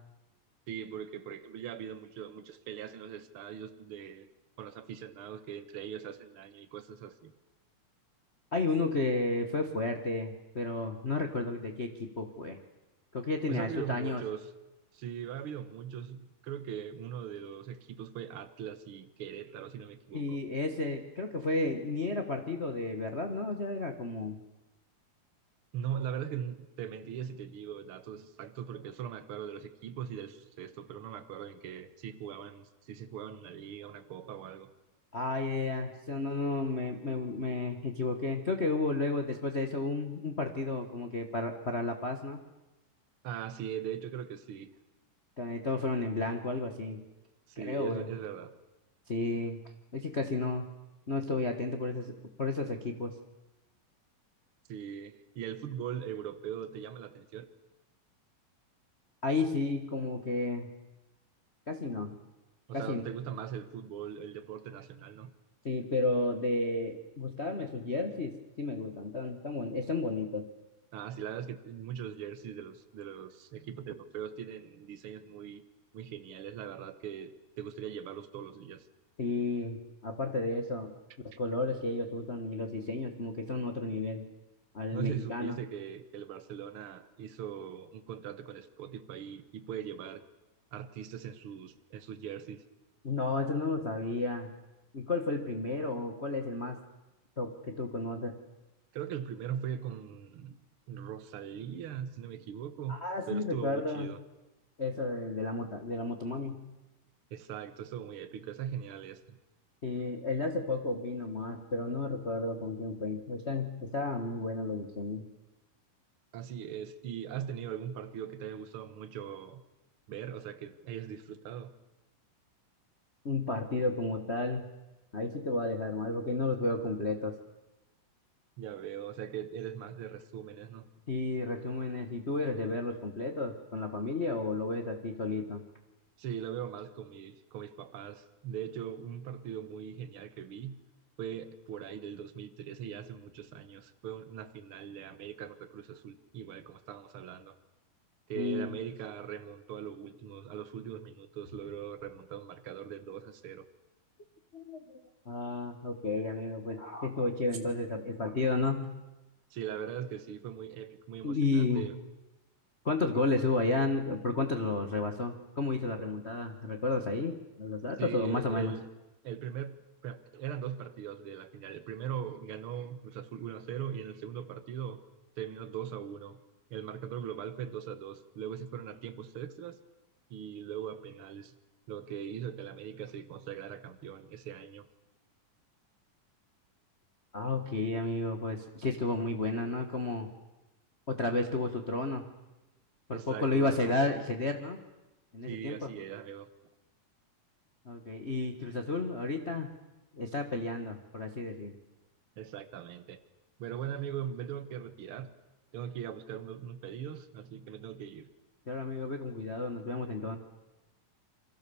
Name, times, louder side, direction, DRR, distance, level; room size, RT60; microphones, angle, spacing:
voice 1, 0.7-4.3 4.6-7.3 13.5-14.5 14.9-20.4 25.7-34.7 43.2-44.8 47.5-48.6 54.7-57.5 62.7-65.4 70.9-75.6 75.9-78.9 84.9-90.2 90.7-92.6 98.9-104.2 107.3-109.4 116.3-119.6 120.1-121.7 128.6-130.9 136.2-140.8 141.2-147.6 148.3-153.7 159.5-162.0 168.0-168.9 169.2-175.0 175.4-176.4 176.7-179.8 180.3-181.5 181.9-184.9 193.1-194.1 195.5-196.5 202.4-203.2 203.6-205.3 205.7-208.3, right 9 dB, 55° right, 10 dB, 1.7 m, -40 dB
voice 2, 8.5-12.6 13.1-14.2 20.1-24.4 35.1-42.4 45.4-47.0 47.5-48.1 49.1-49.6 49.9-50.7 51.1-53.1 59.2-60.7 61.7-62.2 62.7-63.0 65.6-70.5 79.2-80.9 81.4-84.3 84.7-85.6 93.0-94.5 94.9-96.8 97.4-98.4 102.9-104.1 104.8-106.7 109.8-115.3 123.2-124.7 125.1-127.4 131.1-135.6 148.3-148.8 154.5-155.0 155.2-159.0 161.2-161.9 162.8-168.7 187.3-190.3 191.1-192.3 193.1-194.8 195.3-195.9 197.8-199.7 200.1-201.7 208.7-210.4, left 3 dB, 85° left, 4 dB, 0.5 m, -32 dB
28.5 x 24.0 x 7.1 m, 1.0 s
omnidirectional pair, 3.8 m